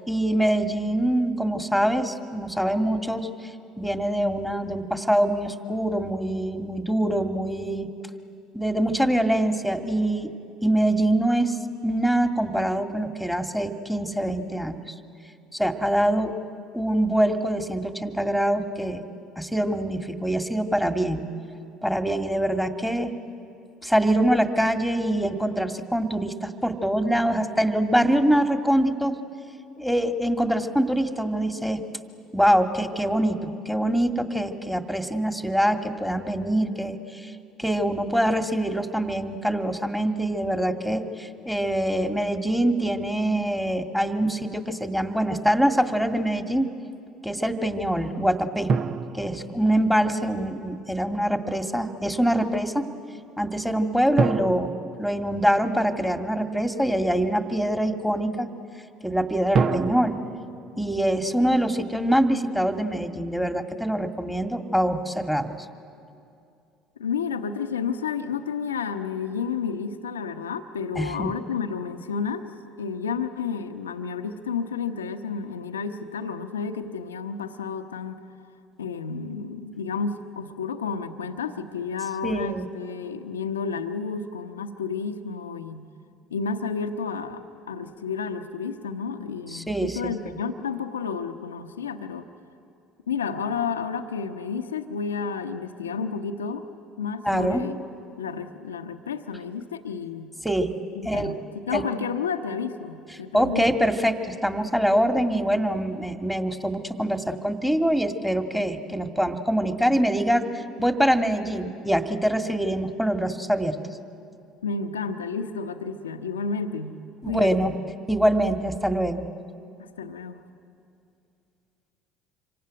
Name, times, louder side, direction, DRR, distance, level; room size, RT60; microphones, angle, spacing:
voice 1, 0.1-3.3 3.8-7.9 8.5-10.3 10.6-11.6 11.8-14.9 15.5-16.3 16.7-19.0 19.4-21.3 21.8-23.1 23.8-29.1 29.8-31.8 32.3-37.3 37.6-46.7 47.2-48.7 49.1-52.9 53.4-54.7 55.0-58.5 59.0-60.2 60.8-65.6 71.0-71.3 82.2-82.7 89.5-90.0 90.3-90.4 97.2-97.6 100.4-100.7 101.1-101.4 101.7-101.8 103.3-113.8 117.2-117.7 118.1-119.3, right 1 dB, ahead, 6 dB, 2.1 m, -24 dB
sound 1, 48.7-50.3 54.2-56.1 59.5-61.8, right 5 dB, 45° right, 0.9 m, -29 dB
voice 2, 67.0-72.5 72.8-78.2 78.8-85.9 86.3-92.3 93.1-96.7 97.0-97.8 98.2-100.3 101.1-101.4 101.6-103.8 114.6-117.8 119.8-120.4, left 5 dB, 85° left, 7 dB, 0.9 m, -31 dB
26.5 x 24.0 x 9.2 m, 2.5 s
hypercardioid pair, 60°, 0 cm